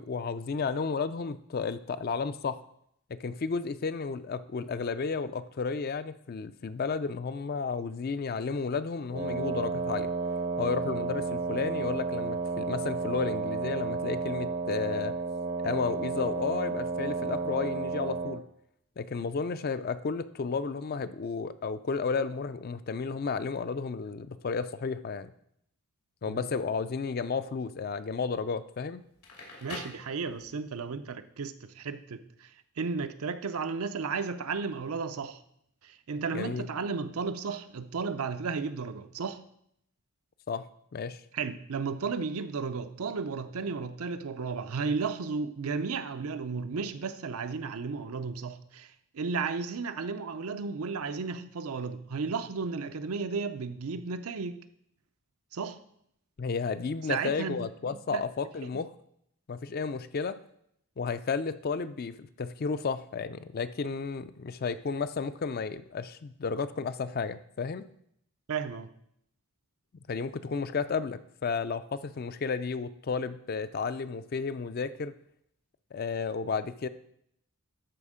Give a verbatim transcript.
وعاوزين يعلموا ولادهم الت- الت- العلام الصح. لكن في جزء ثاني والأ- والأغلبية والأكترية يعني في ال- في البلد إن هم عاوزين يعلموا ولادهم إن هم يجيبوا درجات عالية. هو يروح للمدرس الفلاني يقول لك لما في مثلا في اللغة الإنجليزية لما تلاقي كلمة آه، أما أو إذا أو آه يبقى الفعل في الآخر أي إن جي على طول. لكن ما أظنش هيبقى كل الطلاب اللي هم هيبقوا أو كل أولياء الأمور هيبقوا مهتمين إن هم يعلموا أولادهم ال- بالطريقة الصحيحة يعني. هم بس يبقوا عاوزين يجمعوا فلوس يعني يجمعوا درجات، فاهم؟ ماشي، دي حقيقة. بس انت لو انت ركزت في حتة انك تركز على الناس اللي عايزة تعلم اولادها صح، انت لما انت جميل. تعلم الطالب صح، الطالب بعد كده هيجيب درجات صح. صح ماشي. حلو، لما الطالب يجيب درجات، طالب ورا التاني ورا التالت والرابع هيلاحظوا جميع اولياء الامور، مش بس اللي عايزين يعلموا اولادهم صح، اللي عايزين يعلموا اولادهم واللي عايزين يحفظوا اولادهم هيلاحظوا ان الاكاديمية دي بتجيب نتائج صح. هي هتجيب نتائج ساعتها وهتوسع آفاق المخ، مفيش أي مشكلة. وهيخلي الطالب بي- في تفكيره صح يعني. لكن مش هيكون مثلا ممكن ما يبقاش درجات تكون أحسن حاجة، فاهم؟ فاهم اهو. فدي ممكن تكون مشكلة تقابلك. فلو حصلت المشكلة دي والطالب اتعلم وفهم وذاكر آه وبعد كده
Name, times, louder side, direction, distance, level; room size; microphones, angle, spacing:
voice 1, 0.0-2.6 3.1-10.1 10.6-15.1 15.6-18.4 19.0-25.3 26.2-29.0 36.3-36.7 40.5-41.2 56.4-58.9 59.5-60.4 61.0-67.9 70.1-75.1 75.9-76.9, left 5 dB, 45° left, 0.4 m, -32 dB
Wind instrument woodwind instrument, 9.1-18.5, right 4 dB, 35° right, 0.6 m, -32 dB
Crackle, 29.0-30.8, left 2 dB, 85° left, 2.7 m, -44 dB
voice 2, 29.6-32.5 32.8-35.4 35.8-39.4 41.3-54.6 55.5-55.8 57.1-58.2 58.6-58.8 68.5-68.9, right 5 dB, 80° right, 0.6 m, -34 dB
12.5 x 4.4 x 4.9 m
head